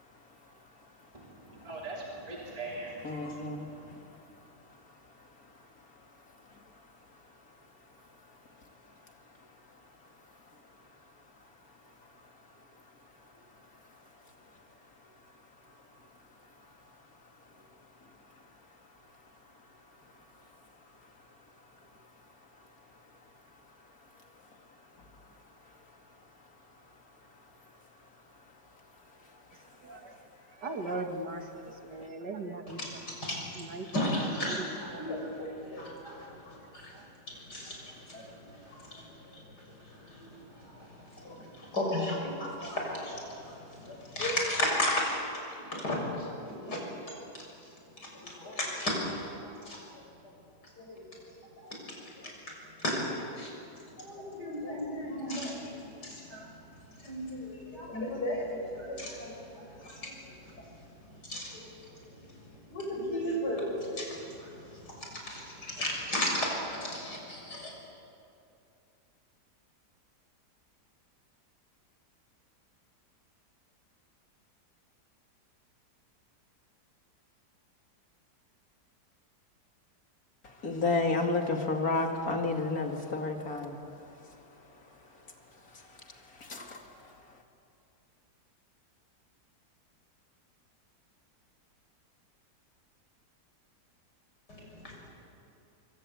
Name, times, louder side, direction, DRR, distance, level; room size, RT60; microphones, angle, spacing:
voice 1, 1.1-3.9, right 2 dB, 20° right, -3 dB, 3.0 m, -42 dB
voice 2, 3.0-3.7 80.6-83.8 86.4-86.8, left 3 dB, 60° left, 3 dB, 2.7 m, -30 dB
voice 3, 29.8-30.2 30.5-33.1 33.6-33.9 34.5-34.7 34.9-35.1 36.1-36.2 36.8-37.1, right 2 dB, 90° right, 4 dB, 2.6 m, -39 dB
voice 4, 33.9-46.8 48.0-49.0 49.4-49.8 50.8-51.0 51.6-53.0 53.4-53.5 54.0-56.5 57.0-60.7 61.1-61.7 62.3-62.4 62.7-67.7 94.5-95.0, left 1 dB, 75° left, -1 dB, 7.2 m, -35 dB
26.0 x 24.0 x 8.3 m, 2.7 s
omnidirectional pair, 1.8 m